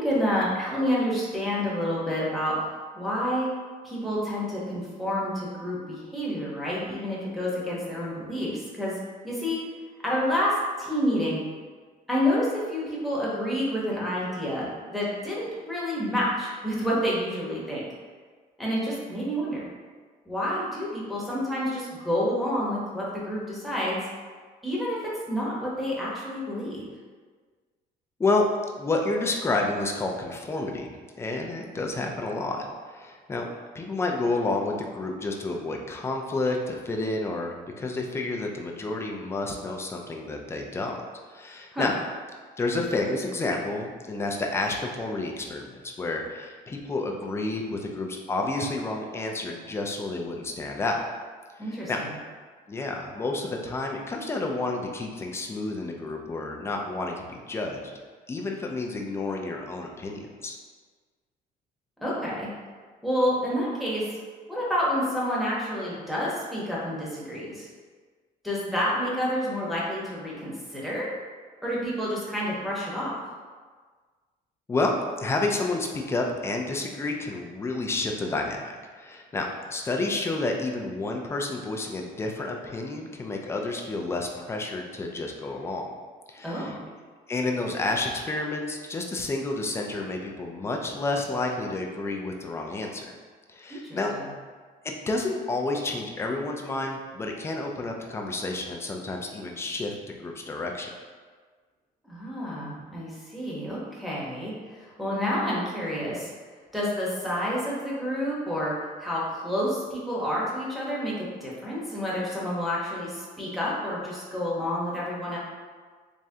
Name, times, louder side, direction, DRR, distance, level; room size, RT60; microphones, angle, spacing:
voice 1, 0.0-2.5 2.9-3.5 3.8-9.6 10.0-11.4 12.1-17.8 18.6-19.6 20.3-24.0 24.6-25.0 25.3-26.8 41.7-41.9 51.6-52.1 62.0-62.5 63.0-64.2 64.5-67.7 68.4-71.1 71.6-73.1 86.4-86.8 93.7-94.3 102.0-106.3 106.7-108.7 109.0-115.4, equal, ahead, -7 dB, 0.9 m, -29 dB
voice 2, 28.8-33.5 33.7-41.0 41.3-41.9 42.6-51.0 51.9-52.0 52.7-57.8 58.3-60.6 74.7-74.9 75.2-85.9 86.3-86.7 87.3-93.1 93.5-94.2 94.8-100.9, left 2 dB, 15° left, 1 dB, 0.4 m, -30 dB
3.5 x 3.1 x 2.7 m, 1.5 s
cardioid pair, 140°, 17 cm